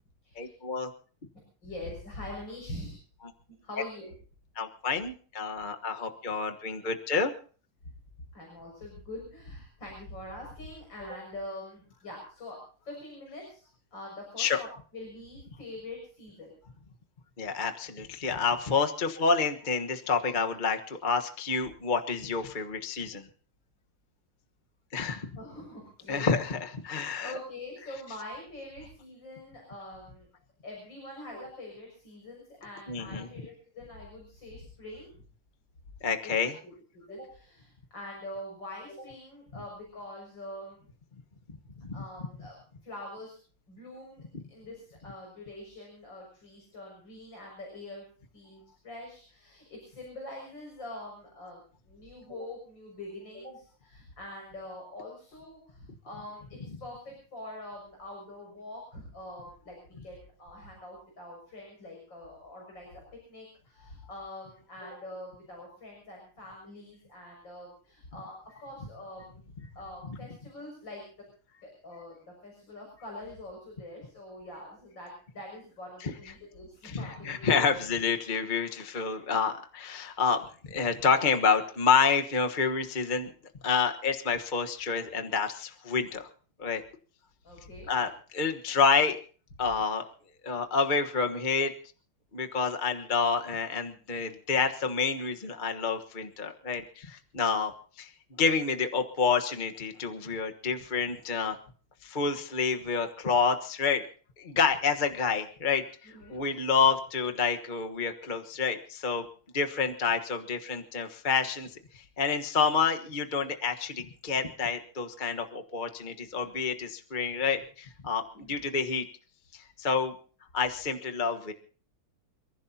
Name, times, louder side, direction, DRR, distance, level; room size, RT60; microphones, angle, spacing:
voice 1, 0.4-0.9 4.6-7.3 14.4-14.6 17.4-23.2 24.9-25.3 26.1-27.3 32.9-33.3 36.0-36.5 41.8-42.0 44.3-44.4 76.0-76.1 76.8-80.4 80.7-83.3 83.6-86.2 86.6-86.8 87.9-89.2 89.6-90.1 90.4-91.7 92.3-97.7 98.0-98.1 98.4-101.6 102.0-104.0 104.4-109.2 109.5-111.7 111.9-119.0 119.8-120.1 120.5-121.5, left 5 dB, 30° left, 5 dB, 1.2 m, -28 dB
voice 2, 1.6-3.0 3.6-4.1 8.3-12.6 12.9-14.7 14.9-16.5 25.4-26.3 27.2-30.3 30.6-35.2 36.2-40.9 41.9-42.6 42.8-43.4 43.7-44.2 44.5-48.0 48.3-59.8 60.0-63.0 63.3-71.0 71.6-77.8 87.4-88.1 106.1-106.6 116.3-116.6 118.4-118.6, left 1 dB, 60° left, 0 dB, 7.2 m, -44 dB
29.5 x 15.5 x 2.8 m, 0.42 s
omnidirectional pair, 2.3 m